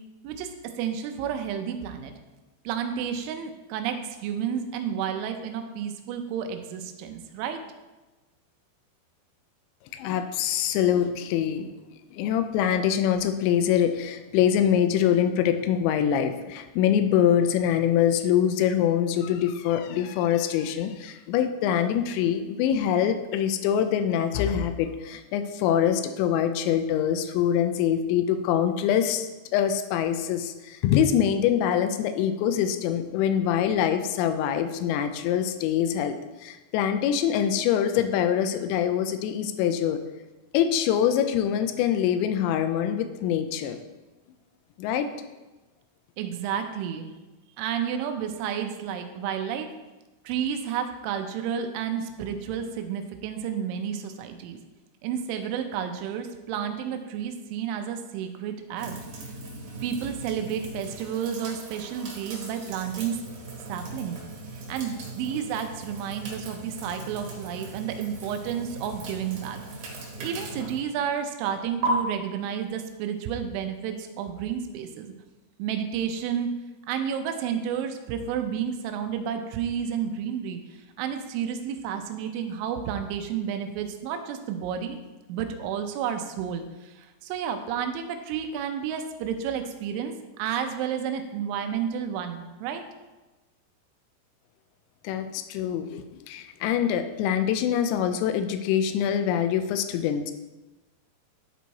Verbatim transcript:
which is essential for a healthy planet. Plantation connects humans and wildlife in a peaceful coexistence, right? Absolutely. You know, plantation also plays a plays a major role in protecting wildlife. Many birds and animals lose their homes due to defor- deforestation. By planting tree, we help restore their natural habitat. Like forest provide shelters, food, and safety to countless uh, species. This maintain balance in the ecosystem. When wildlife survives, natural stays health. Plantation ensures that biodiversity is preserved. It shows that humans can live in harmony with nature, right? Exactly. And you know, besides like wildlife, trees have cultural and spiritual significance in many societies. In several cultures, planting a tree is seen as a sacred act. People celebrate festivals or special days by planting s- saplings. And these acts remind us of the cycle of life and the importance of giving back. Even cities are starting to recognize the spiritual benefits of green spaces. Meditation and yoga centers prefer being surrounded by trees and greenery. And it's seriously fascinating how plantation benefits not just the body but also our soul. So, yeah, planting a tree can be a spiritual experience as well as an environmental one, right? That's true. And uh, plantation has also educational value for students.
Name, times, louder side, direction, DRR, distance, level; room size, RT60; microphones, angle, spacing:
voice 1, 0.8-2.1 2.6-7.6 46.2-47.1 47.6-49.7 50.3-54.6 55.0-59.0 59.8-63.2 63.7-64.2 64.7-69.6 70.2-75.1 75.6-76.5 76.9-85.0 85.3-90.1 90.4-92.8, right 8 dB, 80° right, 6 dB, 3.1 m, -31 dB
voice 2, 9.9-11.7 12.1-36.2 36.4-40.0 40.5-43.8 44.8-45.1 95.0-100.3, left 9 dB, 85° left, 9 dB, 2.6 m, -24 dB
sound 1, 58.8-71.9, right 3 dB, 60° right, 2.0 m, -39 dB
11.0 x 4.0 x 4.6 m, 1.1 s
omnidirectional pair, 5.5 m